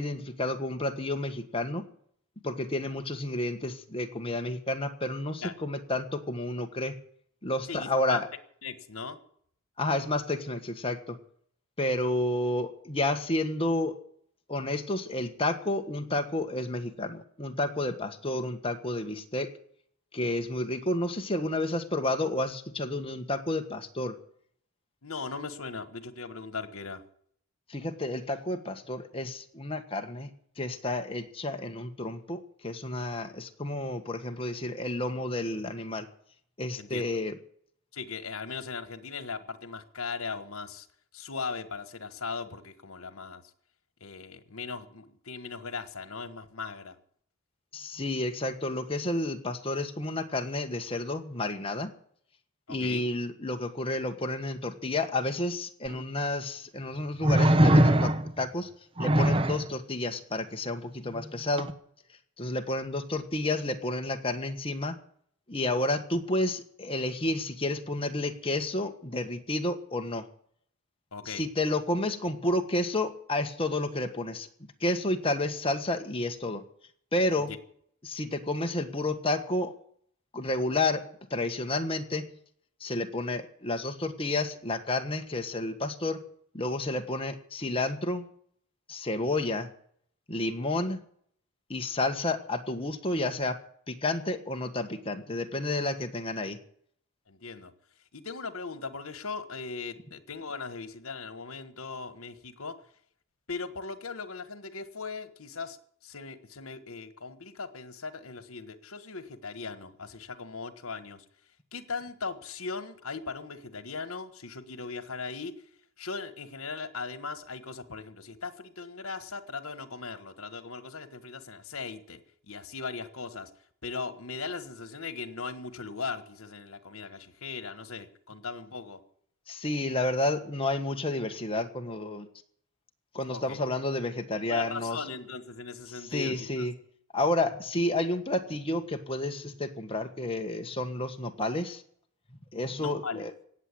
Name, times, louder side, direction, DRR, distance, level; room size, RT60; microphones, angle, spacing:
voice 1, 0.0-1.8 2.4-7.0 7.4-8.3 9.8-11.2 11.8-14.0 14.5-19.5 20.1-24.1 27.7-30.3 30.6-36.1 36.6-37.4 47.7-51.9 52.7-58.7 59.0-61.7 62.4-65.0 65.5-70.3 71.2-74.5 74.8-76.6 77.1-77.5 78.0-79.7 80.3-82.4 82.8-86.2 86.5-88.3 88.9-89.7 90.3-91.0 91.7-93.6 93.9-96.6 129.5-132.3 133.1-135.0 136.1-136.7 137.1-141.8 142.5-143.3, left 2 dB, 25° left, 5 dB, 1.5 m, -30 dB
voice 2, 7.7-8.2 8.6-9.2 25.0-27.0 36.8-37.1 37.9-40.9 41.1-43.4 44.0-47.0 52.7-53.0 71.1-71.4 77.3-77.6 97.3-97.7 98.1-102.8 103.5-105.8 106.0-111.2 111.7-115.6 116.0-123.5 123.8-129.0 133.3-133.6 134.5-136.7 142.8-143.2, left 4 dB, 80° left, 12 dB, 1.5 m, -38 dB
sound 1, 55.9-56.0 57.2-58.4 59.0-59.7 61.6-61.7, right 1 dB, 25° right, 0.9 m, -21 dB
17.5 x 7.7 x 9.7 m, 0.63 s
head